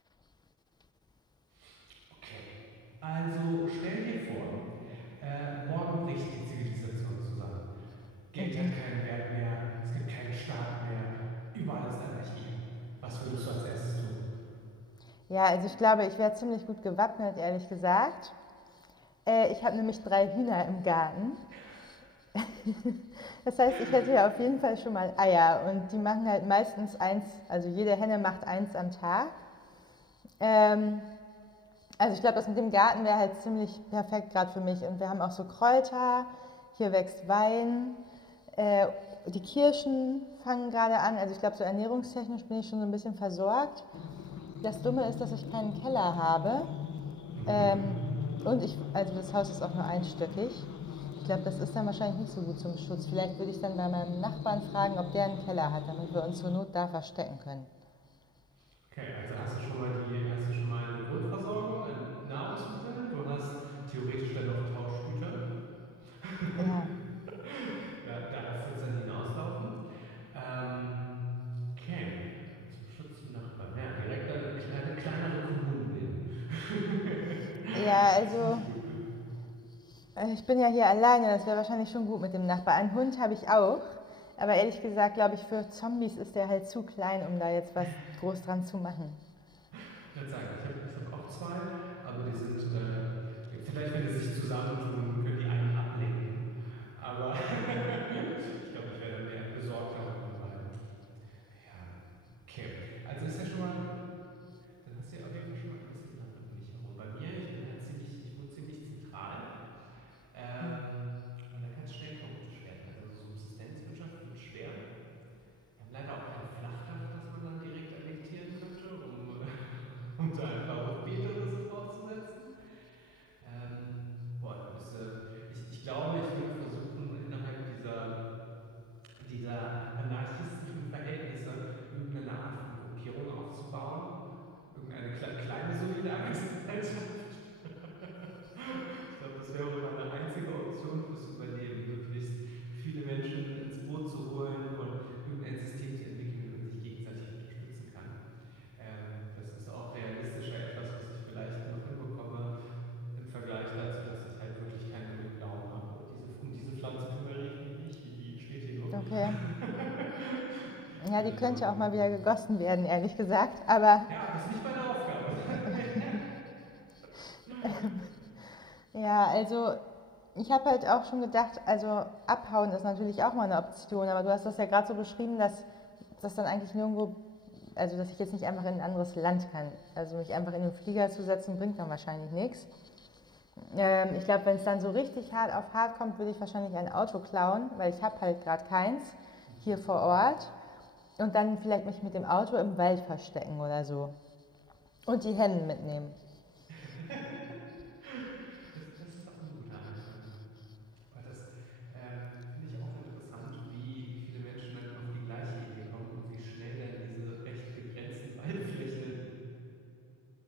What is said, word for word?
Okay. Also stell dir vor, äh, morgen bricht die Zivilisation zusammen. Geld hat Mhm. keinen Wert mehr, es gibt keinen Staat mehr, überall ist Anarchie. Was würdest du als erstes tun? Ja, also ich glaube, ich wäre ziemlich gut gewappnet, ehrlich gesagt. Äh, ich habe nämlich drei Hühner im Garten. Das heißt, ich hätte ja auf jeden Fall schon mal Eier und die machen halt meistens eins, also jede Henne macht eins am Tag. Ähm, also ich glaube, das mit dem Garten wäre halt ziemlich perfekt gerade für mich und wir haben auch so Kräuter, hier wächst Wein, äh, die Kirschen fangen gerade an, also ich glaube, so ernährungstechnisch bin ich schon so ein bisschen versorgt. Das Dumme ist, dass ich keinen Keller habe ähm, und ich, also das Haus ist auch nur einstöckig. Ich glaube, das ist dann wahrscheinlich nicht so gut zum Schutz. Vielleicht würde ich dann bei meinem Nachbarn fragen, ob der einen Keller hat, damit wir uns zur Not da verstecken können. Okay, also hast du schon mal die, hast du schon mal eine Grundversorgung an Nahrungsmitteln? Du hast theoretisch dann noch Tauschgüter. Ja, Ja, darauf wird es dann hinauslaufen. Ähm, okay. Zum Schutz die Nachbarn. Ja, direkt dann eine kleine, kleinere Kommune bilden. ja, also äh, ich bin ja hier alleine, das wäre wahrscheinlich schon gut mit dem Nachbarn. Einen Hund habe ich auch, aber ehrlich gesagt, glaube ich, für Zombies ist der halt zu klein, um da jetzt was groß dran zu machen. Ich würde sagen, ich habe ich hab auch zwei, aber die sind, äh, vielleicht wenn die sich zusammentun, können die einen ablenken. Aber ich glaube, ich wäre dann mehr besorgter um die beiden. Ja, okay. Also ist ja schon mal, dann hast du ja auf jeden Fall schon mal ein bisschen Land um dich herum. Bei mir, ich bin halt ziemlich, ich wohne ziemlich zentral. Ähm, und da kann es schnell chaotisch werden. Also so Subsistenzwirtschaft wird schwer. Wir haben leider auch kein Flachdach, das man dann direkt annektieren könnte, um, um da ein paar Hochbeete oder so draufzusetzen. Ähm, boah, da müsste, ich, ich glaube, ich würde versuchen, innerhalb dieser, dieser anarchistischen Verhältnisse irgendeine Art von Gruppierung aufzubauen. Irgendeine kle kleine Solidargesellschaft. Ich glaube, das wäre meine einzige Option fürs Überleben, möglichst viele Menschen ins Boot zu holen und irgendein System zu entwickeln, wie man sich gegenseitig unterstützen kann. Ähm, das ist auch realistischer etwas, was ich vielleicht noch hinbekomme im Vergleich dazu, dass ich halt wirklich keinen grünen Daumen habe. Und diese, um diese Pflanze kümmere ich mich nicht, die steht hier nur. Okay. Ja, die könnte auch mal wieder gegossen werden, ehrlich gesagt, aber Ja, das ist nicht meine Aufgabe. ja, also ich habe halt auch schon gedacht, also abhauen ist natürlich auch mal eine Option, aber du hast das ja gerade so beschrieben, dass das dann eigentlich nirgendwo, also dass ich jetzt nicht einfach in ein anderes Land kann. Also mich einfach in den Flieger zu setzen, bringt dann wahrscheinlich nichts. Ähm, ich glaube, wenn es dann so richtig hart auf hart kommt, würde ich wahrscheinlich ein Auto klauen, weil ich habe halt gerade keins hier vor Ort. Und dann vielleicht mich mit dem Auto im Wald verstecken oder so. Und die Hennen mitnehmen. Das, das ist auch ein guter Einfall. Aber das ähm, finde ich auch interessant, wie, wie viele Menschen dann auf die gleiche Idee kommen und wie schnell dann diese recht begrenzten Waldflächen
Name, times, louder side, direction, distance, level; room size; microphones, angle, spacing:
voice 1, 1.5-1.8 2.2-2.5 3.0-8.0 8.3-11.3 11.5-14.4 21.5-22.0 23.7-24.0 47.3-47.7 58.6-65.4 66.0-66.9 67.3-71.3 71.8-79.0 87.1-87.3 87.8-88.1 89.7-100.9 101.2-102.0 102.5-104.0 104.6-109.5 109.8-114.8 115.8-124.1 124.4-128.2 129.2-134.4 134.7-137.2 137.6-152.8 153.1-161.6 164.1-166.2 167.5-167.8 189.5-189.8 196.7-197.6 198.0-200.3 201.1-209.1, right 2 dB, 90° right, 6.0 m, -38 dB
voice 2, 8.4-8.8 15.3-18.3 19.3-21.5 22.3-29.4 30.4-31.1 32.0-36.4 36.8-38.0 38.6-43.8 44.6-46.8 47.5-48.0 48.4-50.7 51.2-57.7 66.6-66.8 77.7-78.7 80.2-87.9 88.2-89.2 110.6-110.8 158.9-159.4 161.0-164.1 165.7-165.8 166.1-166.2 167.1-168.1 168.4-169.9 170.4-175.7 176.2-177.2 177.8-182.7 183.6-189.2 189.7-190.5 191.2-194.1 195.1-196.1, left 3 dB, 10° left, 0.5 m, -30 dB
sound 1, 43.9-56.6, left 9 dB, 50° left, 1.3 m, -39 dB
23.0 x 23.0 x 10.0 m
cardioid pair, 140°, 37 cm